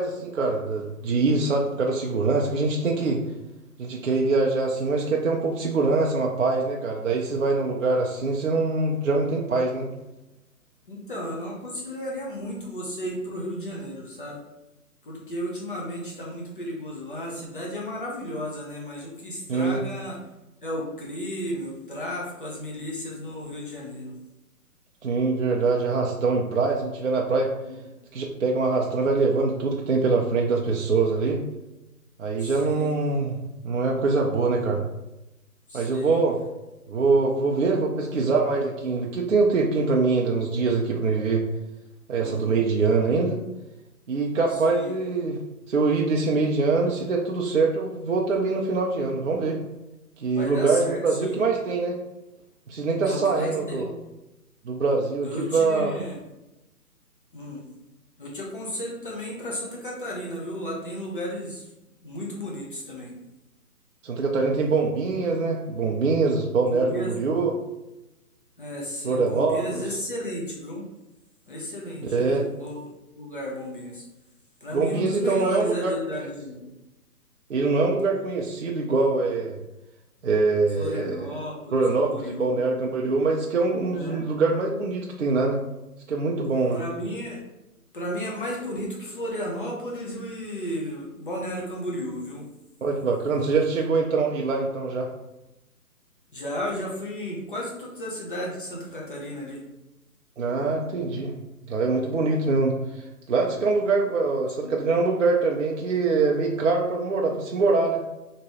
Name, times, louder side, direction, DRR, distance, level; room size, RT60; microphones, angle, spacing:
voice 1, 0.0-3.2 3.8-9.9 19.5-19.8 25.0-27.5 28.1-31.4 32.2-33.4 33.6-34.8 35.7-36.4 36.9-41.5 42.1-43.4 44.1-45.4 45.7-49.6 50.2-52.0 52.7-53.8 54.7-56.0 64.0-67.5 69.0-69.8 72.1-72.4 74.7-76.2 77.5-79.6 80.2-81.3 81.7-85.6 86.1-86.8 92.8-95.1 100.4-101.3 101.7-108.0, right 3 dB, 55° right, -1 dB, 0.5 m, -24 dB
voice 2, 10.9-14.4 15.0-20.2 20.6-24.1 27.7-27.8 32.4-32.9 35.7-36.2 42.2-42.6 44.5-44.9 50.3-51.4 53.0-53.9 55.2-56.2 57.3-57.6 58.2-61.6 62.0-63.1 66.6-67.1 68.6-70.8 71.5-72.8 73.1-74.0 74.6-76.6 80.8-82.6 83.9-84.2 86.7-87.4 87.9-92.4 96.3-99.6 104.6-104.8, equal, 35° left, -3 dB, 0.6 m, -34 dB
2.9 x 2.9 x 2.8 m, 0.98 s
figure-of-eight pair, 140°, 46 cm